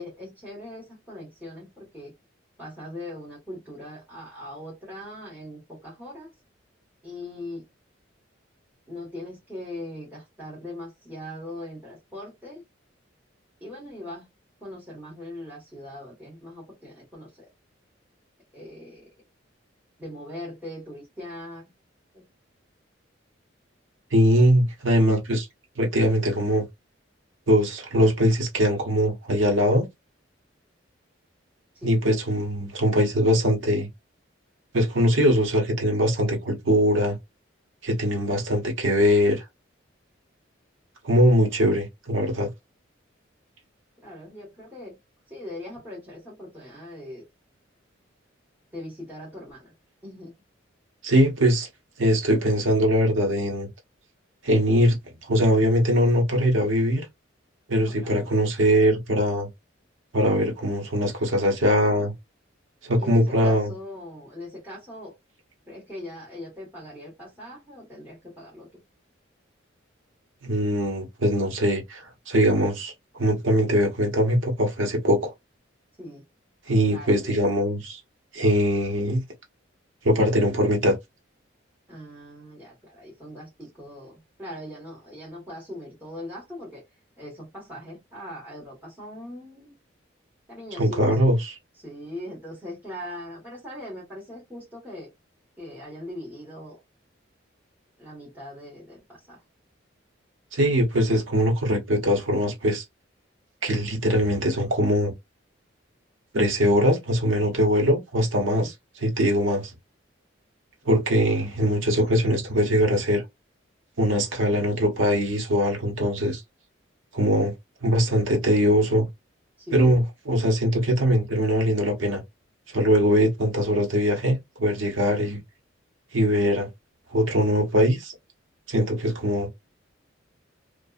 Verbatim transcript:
e- es chévere esas conexiones porque pasas de una cultura a, a otra en pocas horas y no tienes que gastar demasiado en transporte y bueno, y vas a conocer más de la ciudad, o tienes más oportunidad de conocer, eh, de moverte, de turistear. Y además, pues prácticamente como los, los países quedan como allá al lado y Sí, pues son, son países bastante pues, conocidos, o sea, que tienen bastante cultura, que tienen bastante que ver, como muy chévere, la verdad. claro, yo creo que sí, deberías aprovechar esa oportunidad de, de visitar a tu hermana. Ujú. Sí, pues estoy pensando la verdad en, en ir, o sea, obviamente no, no para ir a vivir, pero No, sí para claro. conocer, para, para ver cómo son las cosas allá, o sea, Y en como ese para, caso, en ese caso, ¿crees que ella, ella te pagaría el pasaje o tendrías que pagarlo tú? mm, pues no sé, o sea, digamos, como también te había comentado, mi papá fue hace poco Sí, y pues claro. digamos, eh, lo partieron por mitad. Ah, ya, claro, ahí fue un gastico. Claro, ella no, ella no puede asumir todo el gasto porque esos pasajes a, a Europa son Son cariñositos. caros. Sí, entonces, claro, pero está bien, me parece justo que, que hayan dividido la mitad de- del pasaje. Sí, pues es como lo correcto. De todas formas, pues que literalmente son como trece horas más o menos de vuelo, o hasta más, si te digo más. Porque en muchas ocasiones toca llegar a hacer una escala en otro país o algo, entonces como bastante tedioso. Sí, Pero, o sea, siento que también termina valiendo la pena. O sea, luego de tantas horas de viaje, poder llegar y, y ver otro nuevo país, siento que es como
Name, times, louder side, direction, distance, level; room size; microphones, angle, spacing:
voice 1, 0.0-2.1 2.6-6.3 7.0-7.6 8.9-12.6 13.6-14.2 14.6-17.5 18.5-19.1 20.0-21.7 22.1-22.2 31.7-31.9 44.0-45.0 45.3-47.2 48.7-49.7 50.0-50.3 57.8-58.3 63.0-65.1 65.7-68.7 76.0-76.2 76.9-77.4 81.9-86.8 87.2-89.7 90.5-91.0 91.8-95.1 95.6-96.8 98.0-99.4 108.5-108.7 119.6-119.9, left 1 dB, 10° right, 1.4 m, -40 dB
voice 2, 24.1-25.5 25.8-26.7 27.5-29.9 31.8-33.9 34.7-37.2 37.8-39.4 41.0-42.5 51.0-51.7 52.0-53.7 54.4-57.0 57.7-59.5 60.1-62.1 62.8-63.7 70.4-75.3 76.7-78.0 78.3-79.2 80.0-81.0 90.8-91.6 100.5-102.8 103.6-105.1 106.3-109.7 110.8-113.2 114.0-116.4 117.1-117.5 117.8-119.1 119.7-122.2 122.7-125.4 126.1-126.7 127.1-128.1 128.7-129.5, equal, 80° right, 1.0 m, -22 dB
2.6 x 2.4 x 2.4 m
head